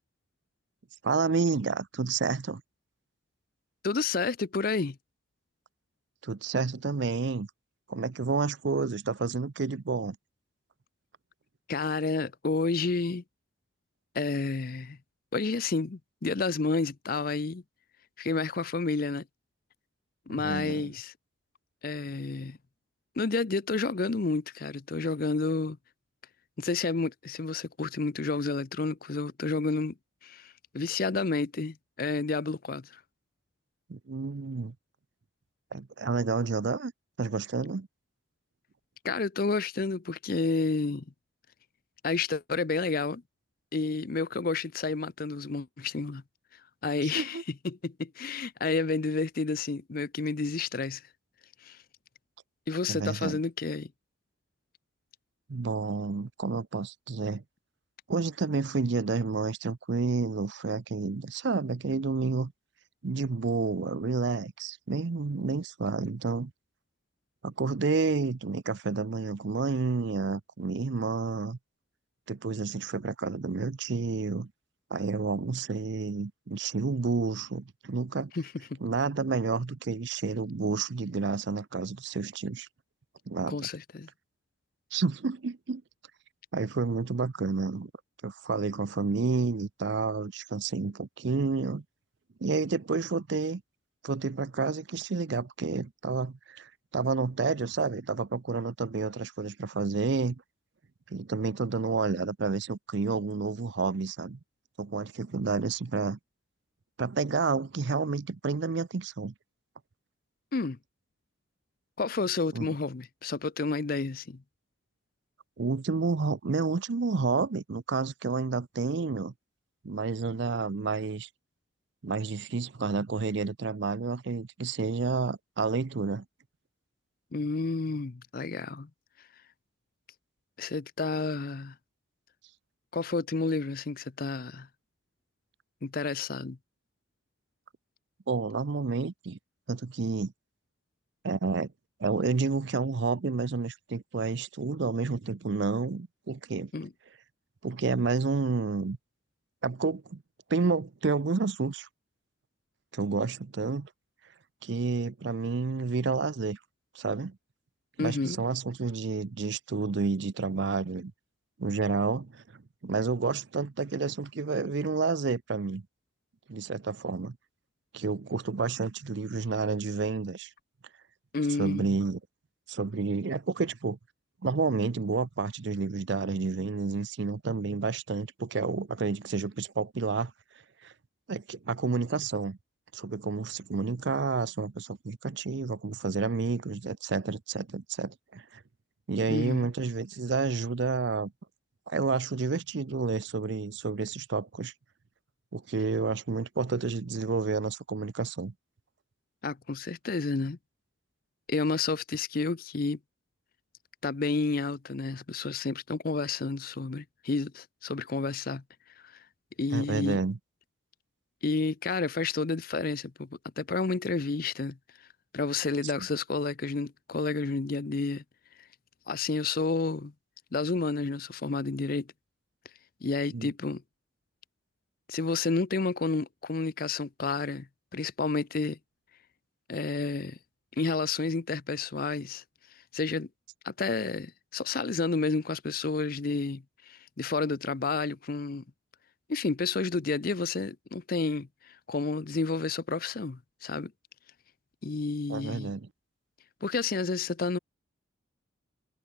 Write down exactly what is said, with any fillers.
Fala, amiga, tudo certo? Tudo certo e por aí. Tudo certo também. Como é que vão as coisas? Tá fazendo o que de bom? Cara, hoje é. Hoje, assim, Dia das Mães e tal, aí fiquei mais com a família, né? Hum, Mas é, no dia a dia eu tô jogando muito, cara. Eu tô jogando. Não sei se é muito... se você curte muito jogos eletrônicos, eu tô jogando viciadamente é, Diablo quatro. hum, é, é legal de jogar? Tá gostando? Cara, eu tô gostando porque a história é bem legal. E meio que eu gosto de sair matando os monstros lá. Aí, aí é bem divertido, assim, meio que me desestressa. E É você tá verdade. fazendo o que aí? Bom, como eu posso dizer? Hoje também foi dia das mães, tranquilo. Foi aquele, sabe, aquele domingo de boa, relax, bem, bem suave. Então, acordei, tomei café da manhã com manhã, com minha irmã. Depois a gente foi pra casa do meu tio. Aí eu almocei, enchi o bucho. Nunca, nada melhor do que encher o bucho de graça na casa dos seus tios. Com Nada. certeza. Aí foi muito bacana. Eu falei com a família e tal, descansei um pouquinho. E aí depois voltei, voltei pra casa e quis te ligar, porque tava, tava no tédio, sabe? Tava procurando também outras coisas pra fazer. E também tô dando uma olhada pra ver se eu crio algum novo hobby, sabe? Tô com uma dificuldade assim pra, pra pegar algo que realmente prenda a minha atenção. Hum, qual foi o seu último O hobby? Só pra eu ter uma ideia, assim. último, ho- meu último hobby, no caso que eu ainda tenho, mas anda mais, mais difícil por causa da correria do trabalho, eu acredito que seja a leitura. Hum, legal. Você tá... Qual foi o último livro, assim, que você tá interessado? Bom, normalmente, tanto que é, eu, eu digo que é um hobby, mas ao mesmo tempo é estudo, ao mesmo tempo não. Por quê? Hum, Porque é mais um. É porque eu- tem, mo- tem alguns assuntos que eu gosto tanto que pra mim vira lazer, sabe? Mas que uhum, são assuntos de, de estudo e de trabalho no geral. Mas eu gosto tanto daquele assunto que vai vir um lazer pra mim, de certa forma. Que eu curto bastante livros na área de vendas sobre, hum, sobre... É porque, tipo, normalmente boa parte dos livros da área de vendas ensinam também bastante, porque eu acredito que seja o principal pilar, é que a comunicação. Sobre como se comunicar, ser uma pessoa comunicativa, como fazer amigos, etc, etc, etc. E aí, uhum. muitas vezes ajuda. Eu acho divertido ler sobre, sobre esses tópicos, porque eu acho muito importante a gente desenvolver a nossa comunicação. Ah, com certeza, né? É uma soft skill que tá bem em alta, né? As pessoas sempre estão conversando sobre, risos, sobre conversar. É E, verdade. e, cara, faz toda a diferença, pô. Até para uma entrevista, para você lidar com Sim. seus colegas, no- colegas no dia a dia. Assim, eu sou das humanas, né? Eu sou formado em direito. E aí, tipo, se você não tem uma comu- comunicação clara, principalmente é, em relações interpessoais, seja até socializando mesmo com as pessoas de, de fora do trabalho, com, enfim, pessoas do dia a dia, você não tem como desenvolver sua profissão, sabe? É E verdade. porque assim, às vezes você tá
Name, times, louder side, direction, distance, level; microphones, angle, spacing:
voice 1, 1.0-2.6 6.2-7.5 7.9-10.2 20.3-20.9 33.9-34.7 35.7-36.9 37.2-37.9 47.0-47.4 52.9-53.4 55.5-57.4 58.1-62.5 63.0-66.5 67.4-71.6 72.3-74.5 74.9-78.3 78.8-82.7 83.3-83.7 84.9-85.8 86.5-87.9 88.2-91.8 92.4-93.6 94.0-100.4 101.1-104.4 104.8-106.2 107.0-109.3 112.5-112.8 115.6-119.3 119.8-121.3 122.0-126.2 138.3-139.4 139.7-140.3 141.2-141.7 142.0-146.7 147.6-149.0 149.6-150.2 150.5-151.9 152.9-153.9 154.6-156.6 156.9-157.4 158.0-161.1 161.6-162.4 162.8-165.8 166.5-167.4 167.9-170.5 171.6-172.2 172.7-174.0 174.4-180.3 180.8-180.9 181.3-182.6 182.9-188.6 189.1-191.3 191.9-194.7 195.5-198.5 209.7-210.4 216.0-216.1 223.3-223.5 245.3-245.9, right 4 dB, 60° right, 0.5 m, -30 dB
voice 2, 3.8-5.0 11.7-13.2 14.1-15.0 15.3-17.6 18.2-19.2 20.3-21.1 21.8-22.6 23.2-25.8 26.6-29.9 30.2-33.0 39.0-41.0 42.0-43.2 43.7-46.2 46.8-47.4 47.6-51.0 51.6-51.8 52.7-53.9 78.3-78.8 83.5-84.1 110.5-110.8 112.0-114.4 127.3-128.9 130.6-131.7 132.9-134.7 135.8-136.6 146.7-146.9 158.0-158.4 171.3-171.9 189.3-189.7 199.4-200.6 201.5-203.0 204.0-208.6 209.0-209.1 209.6-210.2 211.4-213.3 213.6-214.8 215.3-218.2 219.1-220.1 220.5-222.1 223.0-223.8 225.1-227.7 227.9-228.8 229.7-230.4 230.8-232.4 232.9-233.3 233.6-238.6 239.3-243.9 244.8-245.7 246.6-247.6, left 4 dB, 45° left, 0.5 m, -30 dB
head